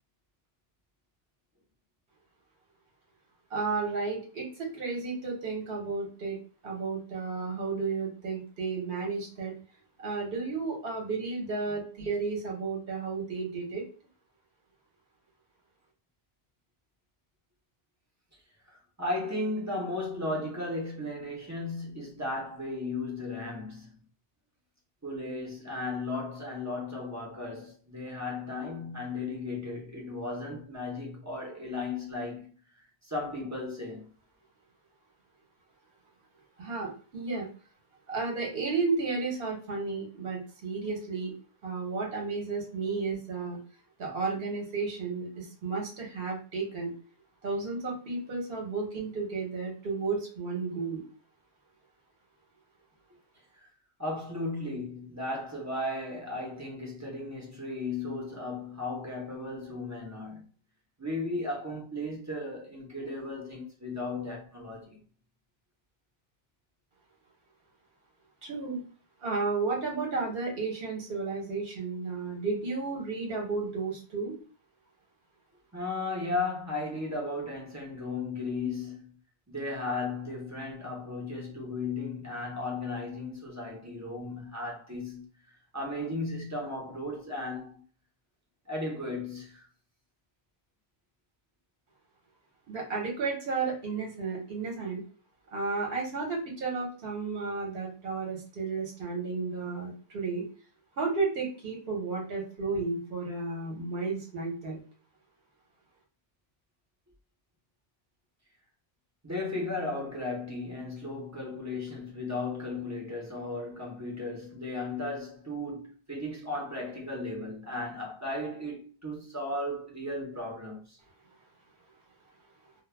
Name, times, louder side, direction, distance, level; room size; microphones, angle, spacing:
voice 1, 3.5-6.4 6.6-9.5 10.0-13.8 36.6-37.5 38.1-41.3 41.6-43.6 44.0-46.9 47.4-51.0 68.4-68.8 69.2-74.4 92.7-95.0 95.5-100.4 101.0-104.8, right 4 dB, 70° right, 1.0 m, -33 dB
voice 2, 18.7-23.9 25.0-32.4 33.0-34.1 53.6-53.7 54.0-60.5 61.0-65.0 75.7-79.1 79.5-85.2 85.7-87.8 88.7-89.7 109.2-121.0, left 2 dB, 20° right, 0.5 m, -35 dB
2.2 x 2.1 x 3.1 m
omnidirectional pair, 1.0 m